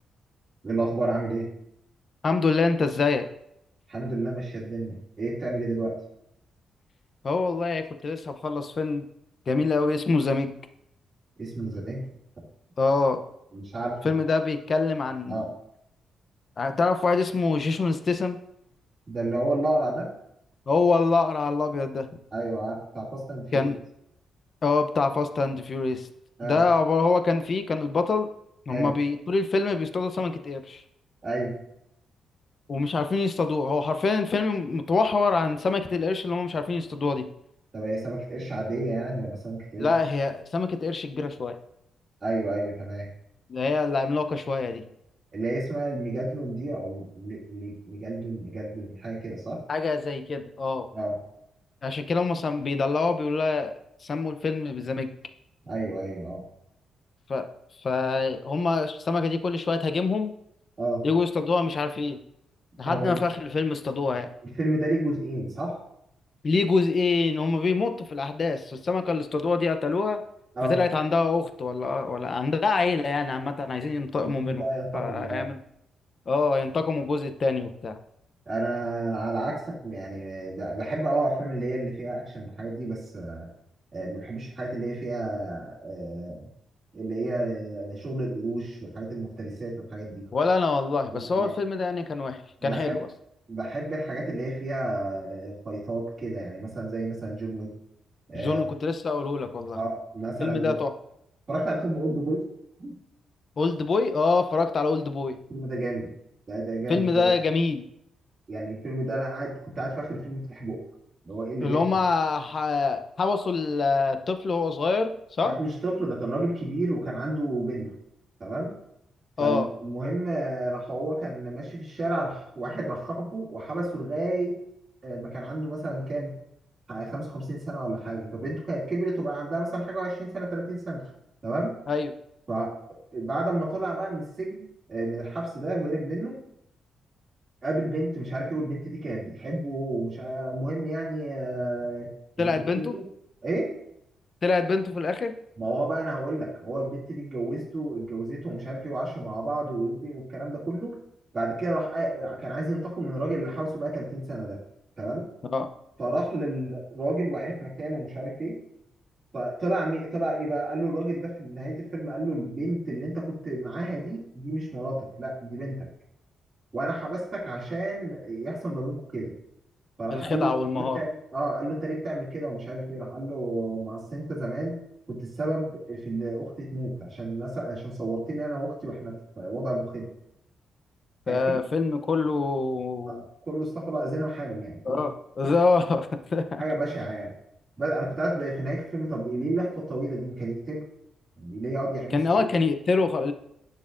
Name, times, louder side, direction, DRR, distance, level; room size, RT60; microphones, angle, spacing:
voice 1, 0.6-1.5 3.9-6.0 11.4-12.1 13.5-14.1 15.3-15.5 19.1-20.1 22.3-23.7 26.4-26.6 28.7-29.0 31.2-31.6 37.7-39.9 42.2-43.1 45.3-49.6 50.9-51.2 55.6-56.4 60.8-61.1 62.8-63.2 64.4-65.8 70.6-70.8 74.2-75.5 78.5-83.5 83.9-86.5 86.9-90.3 91.1-91.5 92.6-93.0 93.5-97.7 98.3-98.6 99.7-100.8 101.5-102.5 102.8-102.9 105.5-106.1 106.5-107.3 108.5-110.8 111.2-111.8 115.4-117.9 118.4-118.8 119.4-124.6 125.0-126.4 126.9-131.1 131.4-131.8 132.5-132.7 133.1-136.4 137.6-142.1 142.4-143.0 143.4-143.7 145.6-151.0 151.3-154.6 155.0-155.3 156.0-158.6 159.3-165.9 166.7-169.3 170.0-170.5 170.8-180.1 181.3-181.6 183.1-185.0 185.4-185.6 186.6-187.3 187.8-190.9 191.4-192.5, right 2 dB, 25° right, -8 dB, 2.3 m, -31 dB
voice 2, 2.2-3.2 7.2-9.0 9.5-10.5 12.8-13.2 14.0-15.5 16.6-18.4 20.7-22.1 23.5-23.8 24.6-26.1 26.4-28.3 28.7-30.8 32.7-37.3 39.8-41.6 43.5-44.8 49.7-50.9 51.8-53.7 54.0-55.1 57.3-57.5 57.8-60.3 61.0-62.2 62.8-64.3 66.4-70.2 70.7-74.6 74.9-75.6 76.3-78.0 90.3-93.1 98.3-99.8 100.4-100.9 103.6-105.4 106.9-107.8 111.6-115.5 119.4-119.7 131.9-132.1 142.4-143.0 144.4-145.3 155.5-155.7 170.1-171.0 181.3-183.2 184.9-186.6 192.1-193.3, left 4 dB, 35° left, 8 dB, 0.6 m, -25 dB
10.5 x 6.6 x 2.5 m, 0.77 s
cardioid pair, 150°, 0 cm